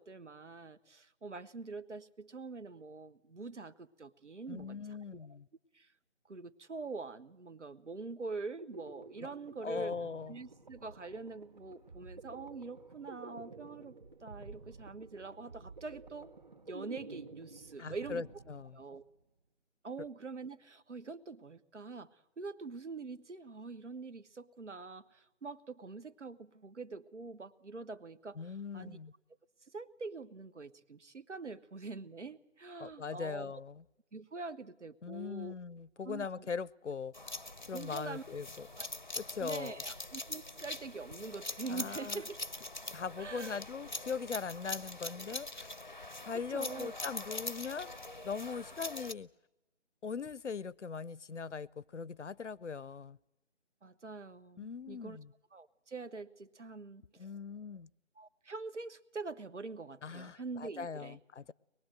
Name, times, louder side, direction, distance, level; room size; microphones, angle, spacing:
voice 1, 0.0-4.7 5.1-5.3 5.7-5.9 6.3-10.0 10.3-13.9 14.2-16.3 16.7-18.4 18.7-19.0 19.8-29.0 29.7-33.5 34.1-35.5 36.0-36.5 37.7-38.2 38.8-38.9 39.4-42.4 43.2-43.6 46.3-46.9 53.8-55.2 55.5-57.3 58.2-61.2, right 4 dB, 70° right, 1.4 m, -44 dB
voice 2, 4.5-5.5 9.2-9.3 9.6-10.4 17.8-18.8 28.4-29.1 32.8-33.8 35.0-37.1 37.7-38.7 39.2-39.8 41.7-42.2 42.9-45.7 46.3-47.9 48.2-49.3 50.0-53.2 54.6-55.3 57.2-57.9 60.0-61.5, left 5 dB, 70° left, 0.7 m, -40 dB
sound 1, 8.6-19.1, right 3 dB, 35° right, 2.3 m, -51 dB
sound 2, 37.1-49.1, left 2 dB, 40° left, 0.7 m, -43 dB
23.5 x 21.5 x 7.7 m
figure-of-eight pair, 180°, 37 cm